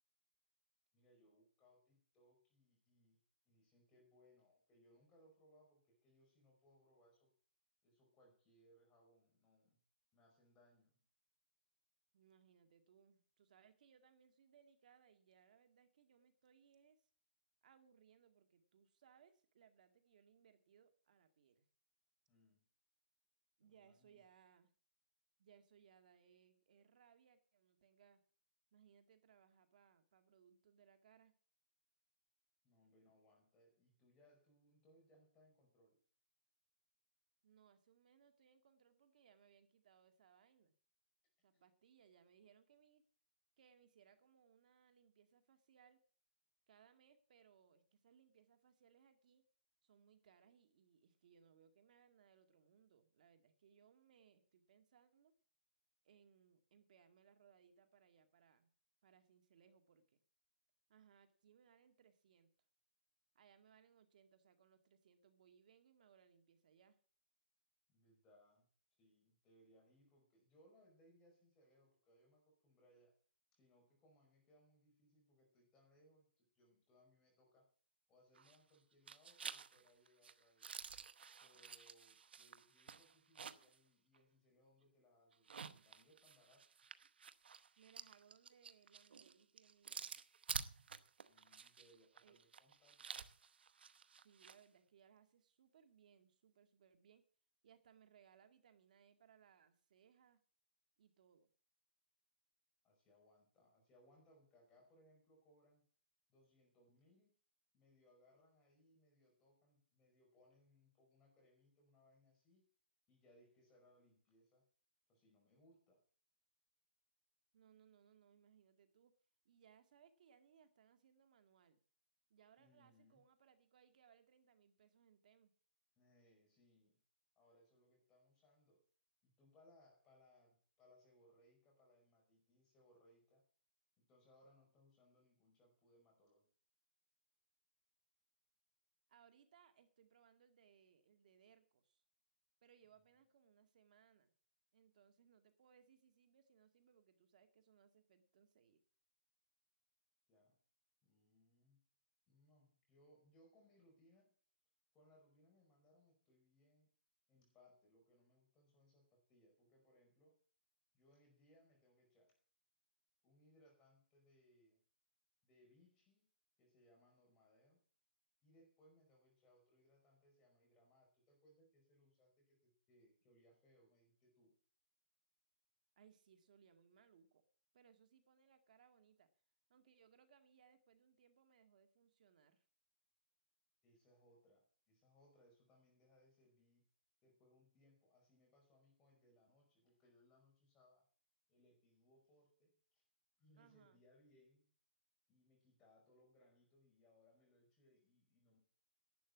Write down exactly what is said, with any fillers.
Mira, yo he buscado TikTok y, y- y dicen que es bueno, que yo nunca lo he probado porque es que yo sí no puedo probar eso, eso cualquier jabón, no, me hacen daño. Imagínate tú, tú sabes que yo también soy delicada y ya la verdad es que yo me estoy es aburriendo porque tú sabes la plata que yo le he invertido a la piel. Mm, me Ya eso imagino. ya, ya eso ya da es, es rabia que uno tenga, imagínate trabajar para productos de la cara. No, hombre, no aguanta. Y tú ya, tú entonces ya no estás en control. No, hace un mes no estoy en control porque ya me habían quitado esa vaina, esa pastilla, ya me dijeron que me, que me hiciera como una limpieza facial cada mes, pero es que esas limpiezas faciales aquí son muy caras y, y es que yo no veo que me hagan nada del otro mundo. La verdad es que yo me estoy pensando en, en pegarme la rodadita para allá, para, para Sincelejo, porque, ajá, aquí me valen trescientos, allá me valen ochenta, o sea, con los trescientos voy y vengo y me hago la limpieza allá. ¿Verdad? Sí, deberías ir porque yo la verdad iría sin celeo porque yo me acostumbré ya, sino que como a mí me queda muy difícil porque estoy tan lejos, t- yo, todo a mí me toca o hacérmela en cualquier lado o esperar a llegar otra vez. Pero yo, yo digo que sí deberías ir y en Sincelejo ¿dónde te las haces? Porque también es tan barato. Me las hago donde la mujer de un tío mío. Mm, debería pasarme el Eh, contacto. sí, la verdad es que ella las hace súper bien, súper, súper bien. Y hasta me regala vitamina E para las cejas y todo. Así aguanta, así aguanta porque acá, por ejemplo, cobran doscientos mil, medio agarran ahí, medio tocan, medio ponen un poco una cremita, una vaina así, y ya de que será la limpieza. Así no me gusta. No, no, no, no, no, imagínate tú. Y ya sabes que ya ni la están haciendo manual. Ya ahora la hacen con Ujú. un aparatico ahí que vale treinta mil pesos en Temu. Eh, sí, ahora eso es lo que están usando. Y tú para la, para la, para la seborreica, para la dermatitis seborreica, entonces ahora no estás usando ningún champú dermatológico. Ahorita estoy probando el de, el de Dercos, pero llevo apenas como una semana. Entonces no te puedo decir si sirve o si no sirve porque tú sabes que eso no hace efecto enseguida. Ya. Mm, no, yo, yo con mi rutina, con la rutina que me mandaron estoy bien en parte. Lo que no me gustan son esas pastillas, porque por ejemplo, yo en el día me tengo que echar un hidratante de, de Vichy que se llama Normadeo y después me tengo que echar otro hidratante que se llama Hidramar. ¿Tú te acuerdas que ese lo usaste que, te- que, que olía feo? Me dijiste tú. Ay, sí, eso olía muy maluco. Pero eso sí pone la cara bonita. Aunque yo creo que a mí ya después de un tiempo me dejó de funcionar. Esa es otra, esa es otra, eso también deja de servir después de un tiempo. Así me pasó a mí con el de la noche, porque yo en la noche usaba el Epiduo Forte y me Ajá. servía bien y me quitaba todos los granitos y ahora me lo echo y, y- y no.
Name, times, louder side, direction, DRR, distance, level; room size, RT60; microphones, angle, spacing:
voice 1, 0.9-3.2 3.4-7.3 7.8-9.8 10.1-11.0 22.3-22.7 23.6-24.2 32.6-36.0 41.5-41.6 67.9-68.7 69.0-73.1 73.5-77.7 78.1-80.7 81.4-86.8 91.2-93.0 102.8-105.9 106.3-107.3 107.7-112.6 113.1-114.7 115.1-116.0 122.6-123.2 126.0-127.0 127.3-128.8 129.2-133.4 134.0-136.5 150.3-150.6 151.0-151.8 152.3-154.3 154.9-156.9 157.3-160.4 160.9-162.4 163.2-164.8 165.4-166.3 166.6-167.8 168.4-174.5 183.8-186.9 187.2-191.0 191.5-193.0 193.4-194.7 195.3-198.6, equal, 15° left, -1 dB, 5.2 m, -71 dB
voice 2, 12.1-17.1 17.6-21.7 23.6-24.7 25.4-28.2 28.7-31.3 37.4-40.7 41.4-43.1 43.6-46.0 46.7-49.5 49.8-55.3 56.0-58.7 59.0-60.2 60.9-62.5 63.3-67.0 87.8-90.1 92.2-92.4 94.1-97.2 97.6-100.4 101.0-101.5 117.5-119.1 119.4-121.8 122.3-125.5 139.1-142.0 142.6-144.3 144.7-148.8 176.0-177.4 177.7-179.3 179.7-182.6 193.6-194.0, right 8 dB, 50° right, 8 dB, 2.0 m, -69 dB
sound 1, 78.3-78.8 79.1-83.8 84.1-84.2 85.3-94.6, right 6 dB, 75° right, 0.9 m, -51 dB
11.5 x 7.9 x 8.0 m, 0.43 s
hypercardioid pair, 165°, 6 cm